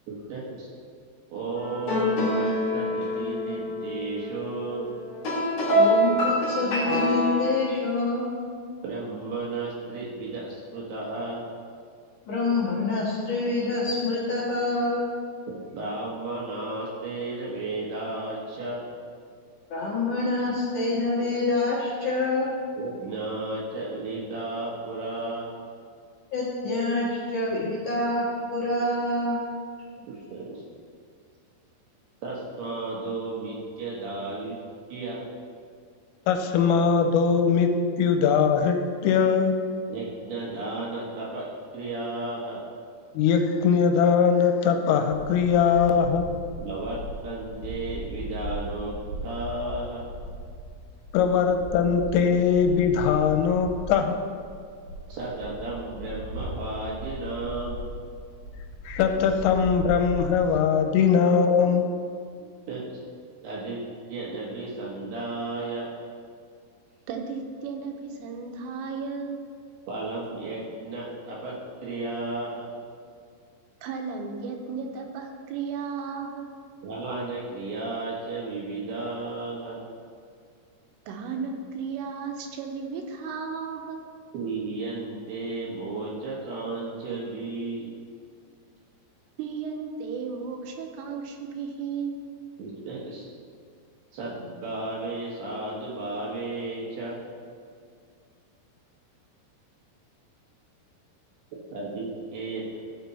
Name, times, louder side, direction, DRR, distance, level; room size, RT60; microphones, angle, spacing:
voice 1, 0.1-0.7 1.3-4.9 8.8-11.5 15.7-18.9 22.8-25.5 30.1-30.6 32.2-34.6 34.9-35.3 39.9-42.6 46.6-50.1 55.0-57.8 62.7-63.0 63.4-65.9 69.9-72.7 76.8-79.8 84.3-87.9 92.6-93.3 94.1-97.2 101.7-102.8, right 2 dB, 65° right, -4 dB, 2.9 m, -33 dB
sound 1, 1.6-7.6, equal, 40° left, 3.7 m, -25 dB
voice 2, 5.7-8.3 12.3-15.0 19.7-22.5 26.3-28.3 28.5-29.4, left 2 dB, 55° left, -7 dB, 2.4 m, -26 dB
voice 3, 36.3-37.7 38.0-38.8 39.0-39.5 43.2-46.2 51.1-54.2 58.9-61.8, left 6 dB, 85° left, 5 dB, 3.3 m, -21 dB
sound 2, 45.1-54.0 54.4-60.6, right 1 dB, 50° right, 4.5 m, -38 dB
voice 4, 67.1-69.4 73.8-76.5 81.1-84.0 89.4-92.3, right 5 dB, 80° right, 2 dB, 3.5 m, -34 dB
15.0 x 6.2 x 4.1 m, 2.2 s
omnidirectional pair, 5.7 m